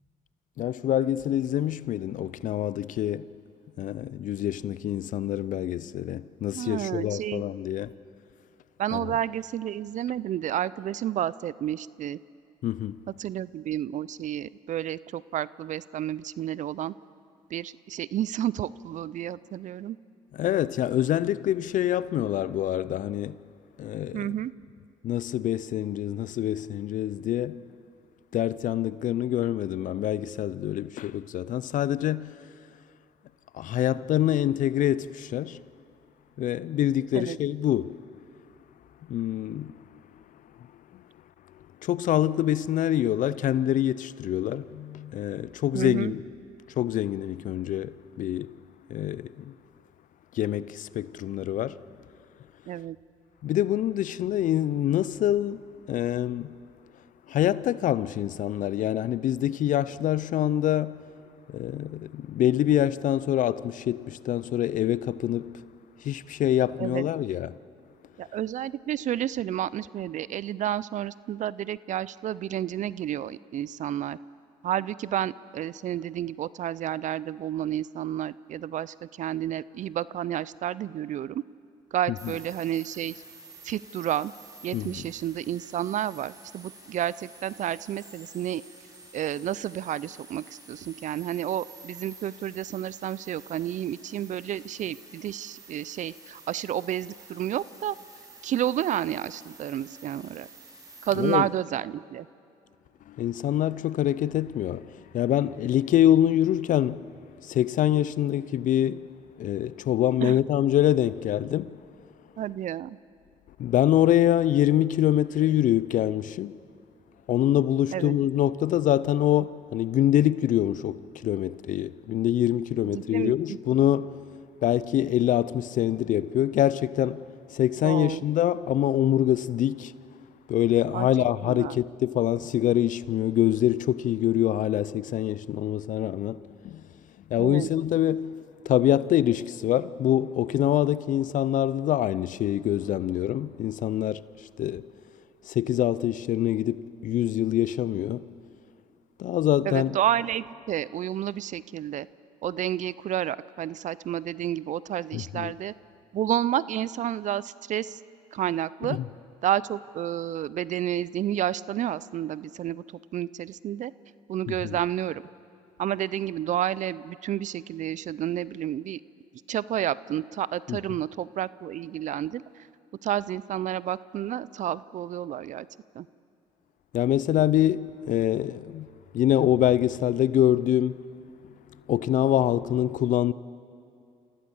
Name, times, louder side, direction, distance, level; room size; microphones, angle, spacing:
voice 1, 0.6-3.3 3.8-7.9 8.9-9.1 12.6-13.0 20.3-23.4 23.8-24.3 25.0-27.6 28.3-32.4 33.5-35.6 36.4-38.0 39.1-39.8 41.8-46.2 46.8-48.5 48.9-49.5 50.3-51.8 53.4-56.6 57.3-61.1 61.5-65.6 66.0-67.6 84.7-85.0 101.2-101.5 103.1-107.1 107.4-109.1 109.4-111.8 113.6-116.5 117.3-124.2 124.6-127.3 127.5-129.9 130.5-136.8 137.3-144.9 145.4-148.3 149.2-150.0 155.1-155.5 158.8-159.0 164.6-164.8 170.7-170.8 176.9-181.0 181.9-183.3, left 12 dB, 60° left, 0.5 m, -25 dB
voice 2, 6.5-7.4 8.8-12.2 13.2-16.9 17.5-20.0 24.1-24.5 37.1-37.4 45.7-46.1 52.7-53.0 66.8-67.0 68.2-74.2 74.6-81.4 81.9-83.1 83.6-84.3 84.6-88.6 89.1-98.0 98.4-100.5 101.0-102.3 110.2-110.4 112.4-113.0 117.9-118.2 122.8-123.6 127.8-128.2 130.9-131.8 137.4-137.7 149.6-152.1 152.4-155.7 156.1-158.0 158.3-159.0 159.4-162.8 163.1-163.9 164.3-165.2 165.8-169.0 169.5-172.4 173.0-175.7 175.9-176.1, right 11 dB, 55° right, 0.5 m, -30 dB
sound 1, 82.2-101.4, right 2 dB, 25° right, 4.6 m, -50 dB
26.5 x 16.5 x 7.2 m
supercardioid pair, 60°, 15 cm